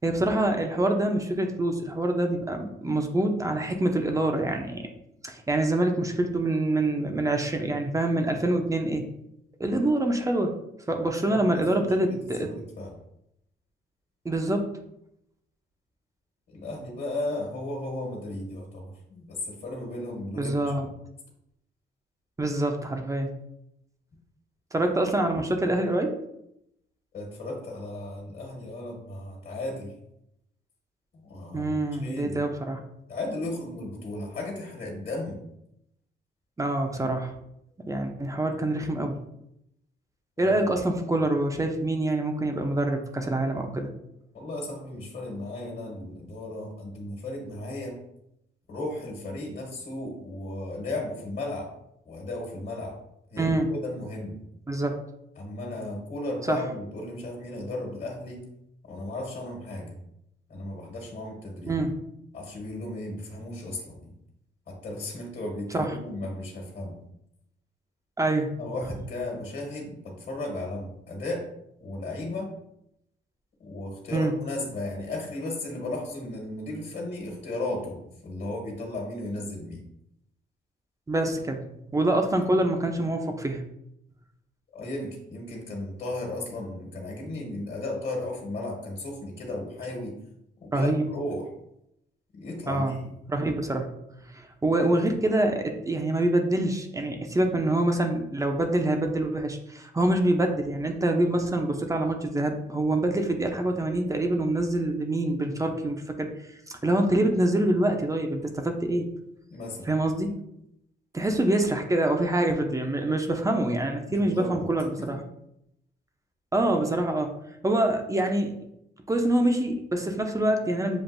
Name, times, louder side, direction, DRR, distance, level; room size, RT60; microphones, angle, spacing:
voice 1, 0.0-4.8 5.2-9.0 9.6-10.6 10.9-12.5 14.2-14.7 20.4-20.9 22.4-23.3 24.7-26.1 31.5-32.8 36.6-37.3 37.9-39.2 40.4-43.9 53.4-53.7 54.7-54.9 56.5-56.6 61.7-61.9 65.7-66.0 68.2-68.5 74.1-74.3 81.1-81.7 81.9-83.6 90.7-91.0 92.7-93.0 93.3-93.9 94.3-106.3 106.7-109.1 109.9-110.3 111.1-115.2 116.5-117.3 117.6-118.5 119.1-121.0, right 1 dB, 15° right, 4 dB, 0.6 m, -25 dB
voice 2, 11.3-13.0 16.5-20.8 27.1-29.9 31.1-32.4 33.1-35.4 40.4-40.5 44.3-48.0 48.7-51.7 52.0-53.0 53.3-54.4 55.3-58.5 58.8-59.9 60.5-61.8 62.3-64.1 64.7-67.0 68.6-71.5 71.8-72.5 73.6-79.8 84.7-90.2 90.6-91.5 92.3-93.1 109.5-109.9 114.1-114.7 115.0-115.2, left 2 dB, 50° left, -2 dB, 1.5 m, -35 dB
7.1 x 2.5 x 2.6 m, 0.80 s
cardioid pair, 90°, 20 cm